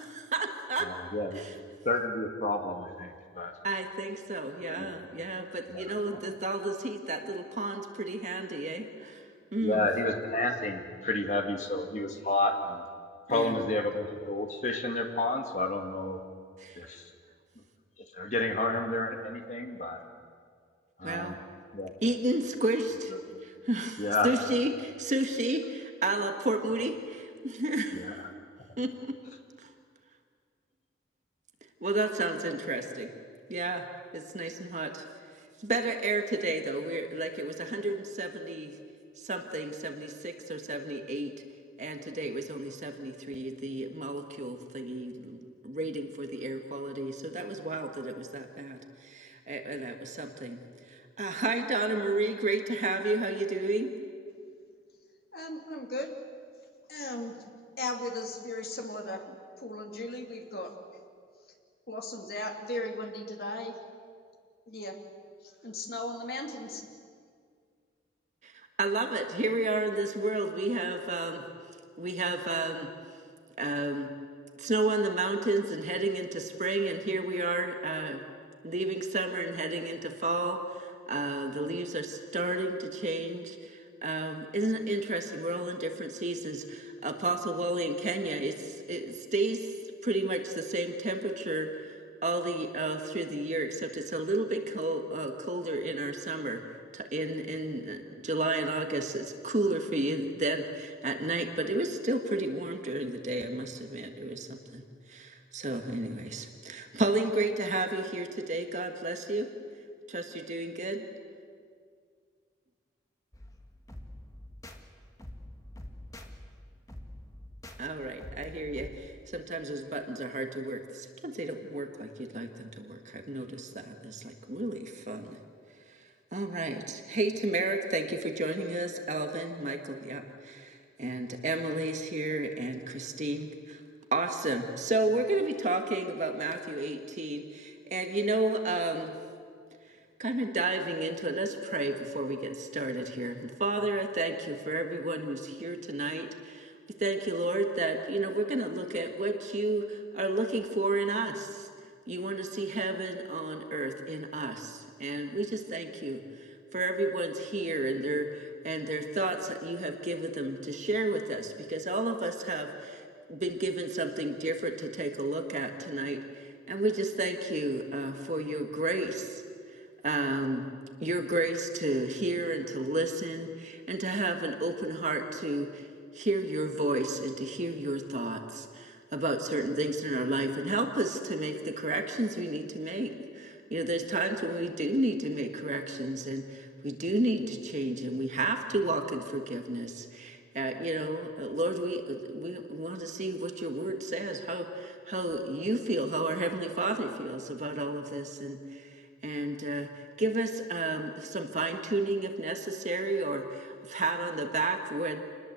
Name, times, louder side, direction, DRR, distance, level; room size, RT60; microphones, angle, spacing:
voice 1, 0.0-0.9 1.3-1.6 3.6-9.2 9.5-9.9 13.3-13.6 16.6-16.8 21.0-21.4 22.0-23.1 23.4-28.0 28.8-28.9 29.6-29.7 31.8-33.1 33.5-33.9 34.1-35.0 35.6-38.7 39.2-41.3 41.8-50.6 50.9-53.9 68.4-68.5 68.8-71.4 72.0-72.9 73.6-74.1 74.6-78.2 78.6-89.7 90.0-96.6 96.9-109.5 110.1-111.1 117.8-125.4 126.3-133.8 134.1-139.1 140.2-146.7 147.0-151.7 152.1-163.0 163.3-169.4 169.7-170.7 171.0-175.9 176.1-205.2, right 2 dB, 40° right, 6 dB, 1.6 m, -32 dB
voice 2, 0.8-1.4 1.9-3.5 4.7-5.0 5.7-5.8 9.6-12.8 13.3-16.2 16.8-17.0 18.1-20.0 21.0-21.3 21.7-21.9 23.1-23.2 24.0-24.3 27.9-28.3, left 2 dB, 40° left, 4 dB, 2.2 m, -30 dB
voice 3, 55.3-56.2 56.9-57.4 57.8-60.8 61.9-63.8 64.7-65.0 65.4-66.8, left 2 dB, 60° left, 4 dB, 2.6 m, -37 dB
sound 1, 113.3-119.0, left 1 dB, 20° left, 1.6 m, -46 dB
27.5 x 20.0 x 8.0 m, 2.1 s
head